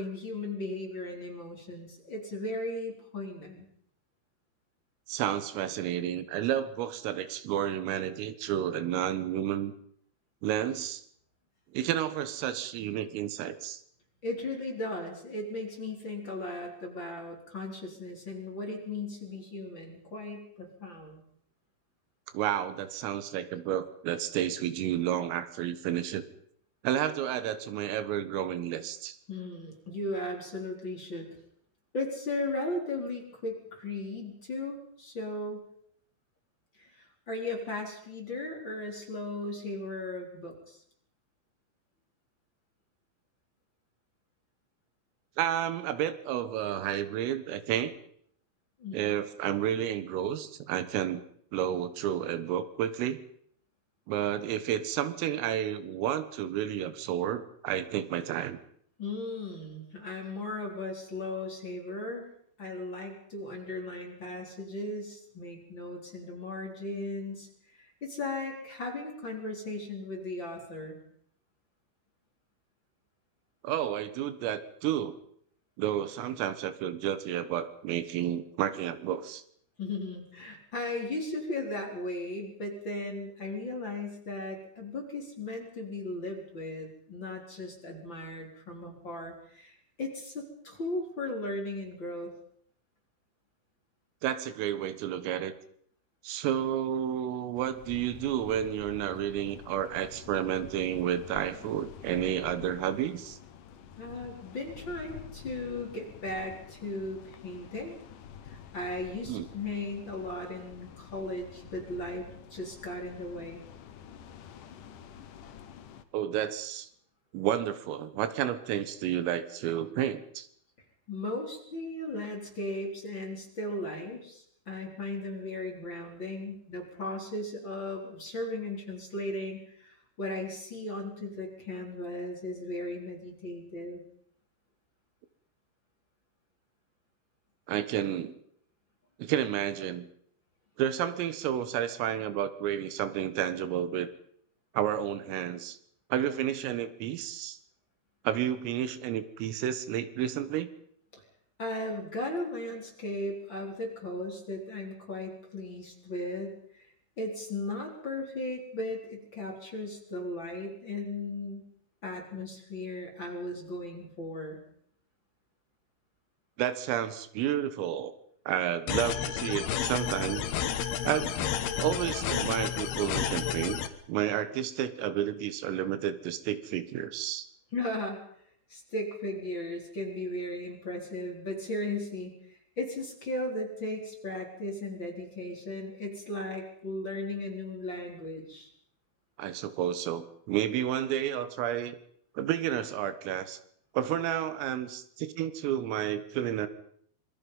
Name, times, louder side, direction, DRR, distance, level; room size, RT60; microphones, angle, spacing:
voice 1, 0.0-3.7 14.2-21.2 29.3-31.3 31.9-35.6 36.8-40.8 48.8-49.1 59.0-62.2 62.6-71.0 79.8-92.3 104.0-108.0 108.5-113.6 121.1-134.0 151.1-151.2 151.6-156.9 157.2-161.7 162.0-164.6 177.7-178.2 178.7-188.7, left 2 dB, 25° left, 1 dB, 3.9 m, -37 dB
voice 2, 5.1-9.7 10.4-11.0 11.7-13.8 22.3-26.2 26.8-29.2 45.4-47.9 48.9-51.2 51.5-53.2 54.1-58.6 73.6-75.2 75.8-79.4 94.2-95.6 96.2-103.4 109.3-109.5 116.1-116.9 117.3-120.5 137.7-138.3 139.2-140.1 140.8-144.1 144.7-145.8 146.1-147.6 148.3-150.7 166.6-168.1 168.5-170.4 171.0-171.5 171.8-173.8 174.1-177.5 189.4-192.0 192.4-193.6 193.9-196.7, right 11 dB, 85° right, 12 dB, 4.0 m, -31 dB
sound 1, 97.5-116.0, left 8 dB, 80° left, 1.8 m, -49 dB
sound 2, 168.9-173.9, left 9 dB, 65° left, 2.8 m, -31 dB
26.0 x 23.5 x 5.6 m, 0.65 s
omnidirectional pair, 5.8 m